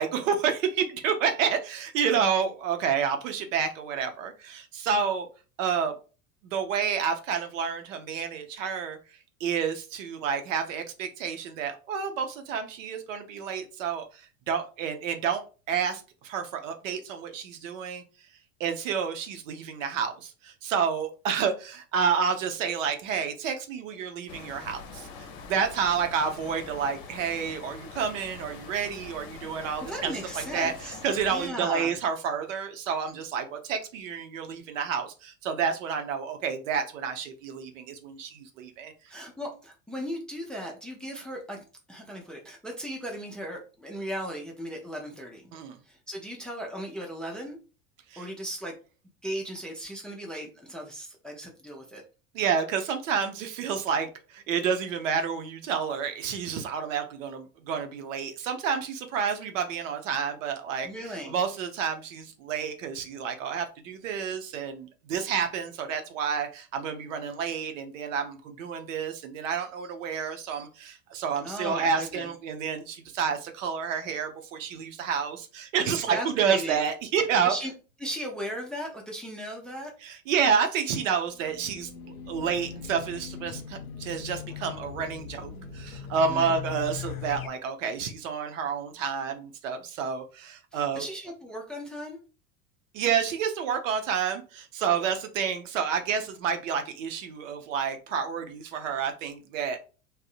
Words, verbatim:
Like, "What are you doing?" You know, "Okay, I'll push it back or whatever." So, uh, the way I've kind of learned to manage her is to, like, have the expectation that, well, most of the time she is gonna be late, so don't and and don't ask her for updates on what she's doing until she's leaving the house. So, uh, I'll just say, like, "Hey, text me when you're leaving your house." That's how, like, I avoid the, like, "Hey, are you coming? Are you ready? Are you doing all this That kind of makes stuff like that?" sense. 'Cause it only Yeah. delays her further. So I'm just like, "Well, text me when you're leaving the house." So that's when I know, okay, that's when I should be leaving, is when she's leaving. Well, when you do that, do you give her like, how can I put it? Let's say you gotta meet her in reality, you have to meet at eleven thirty. Mhm. So do you tell her, "I'll meet you at eleven?" Or do you just, like, gauge and say, "It's she's gonna be late, and so this I just have to deal with it." Yeah, 'cause sometimes it feels like it doesn't even matter when you tell her, she's just automatically gonna gonna be late. Sometimes she surprised me by being on time, but, like, Really? most of the time she's late 'cause she's like, "Oh, I have to do this, and this happened, so that's why I'm gonna be running late, and then I'm doing this, and then I don't know what to wear, so I'm so I'm Oh still my goodness. asking," and then she decides to color her hair before she leaves the house. It's just like, who does Fascinating. that? You Is know? she is she aware of that? Like, does she know that? Yeah, I think she knows that she's l late and stuff, it's just has just become a running joke among us of that, like, okay, she's on her own time and stuff, so, uh Does she show up to work on time? Yeah, she gets to work on time, so that's the thing. So I guess this might be, like, an issue of, like, priorities for her. I think that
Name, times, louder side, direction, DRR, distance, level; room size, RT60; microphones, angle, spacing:
voice 1, 0.0-5.3 5.6-6.0 6.4-9.0 9.4-15.4 15.7-18.0 18.6-30.7 31.0-39.3 45.5-45.8 48.1-48.3 52.3-77.5 80.0-81.9 82.3-91.1 92.9-99.8, right 6 dB, 65° right, 6 dB, 0.6 m, -29 dB
sound 1, 24.3-31.4, left 5 dB, 50° left, 0.7 m, -44 dB
voice 2, 29.8-31.0 31.3-32.0 39.1-45.5 45.9-47.6 48.2-48.7 49.2-52.0 60.8-61.4 71.4-72.3 76.0-76.8 77.4-77.7 78.0-79.9 86.3-86.6 90.7-92.2, equal, ahead, 0 dB, 0.4 m, -37 dB
Race car auto racing / Alarm, 81.2-87.5, left 8 dB, 90° left, 0.5 m, -40 dB
2.6 x 2.0 x 2.4 m, 0.34 s
hypercardioid pair, 80°, 41 cm